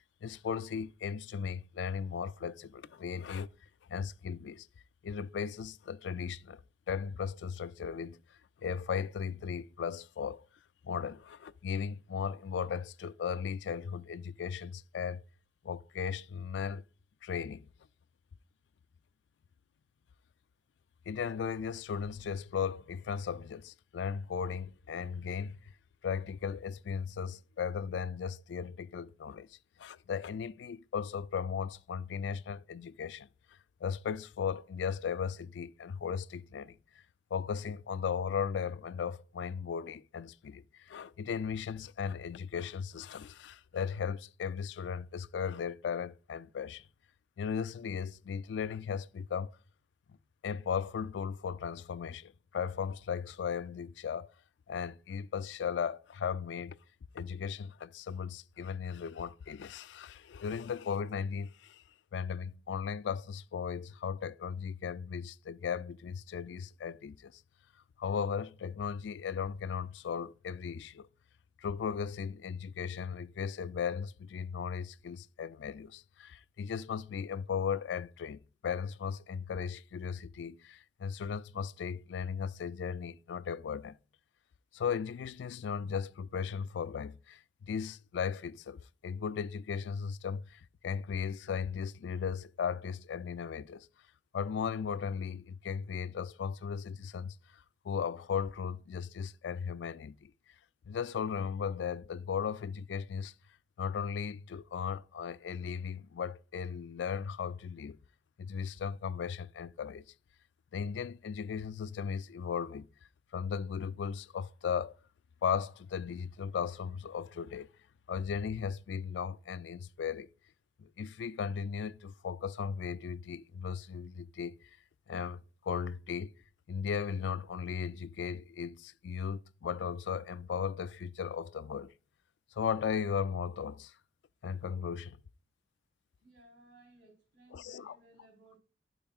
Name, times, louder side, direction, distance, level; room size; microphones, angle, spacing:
voice 1, 0.2-3.5 3.9-4.7 5.0-6.6 6.9-8.2 8.6-10.5 10.8-15.2 15.6-16.8 17.2-17.7 21.1-25.6 26.0-33.3 33.8-36.8 37.3-46.9 47.4-49.5 50.4-54.3 54.7-56.8 57.1-61.8 62.1-67.4 68.0-71.1 71.6-84.0 84.7-93.9 94.3-100.3 100.9-103.3 103.8-108.0 108.4-110.0 110.7-112.9 113.3-115.0 115.4-117.7 118.1-120.3 120.8-124.6 125.1-126.3 126.7-131.9 132.5-133.9 134.4-135.2 137.5-138.0, left 6 dB, 70° left, 0.3 m, -36 dB
voice 2, 136.2-138.6, right 2 dB, 80° right, 3.7 m, -60 dB
10.5 x 5.6 x 2.4 m
head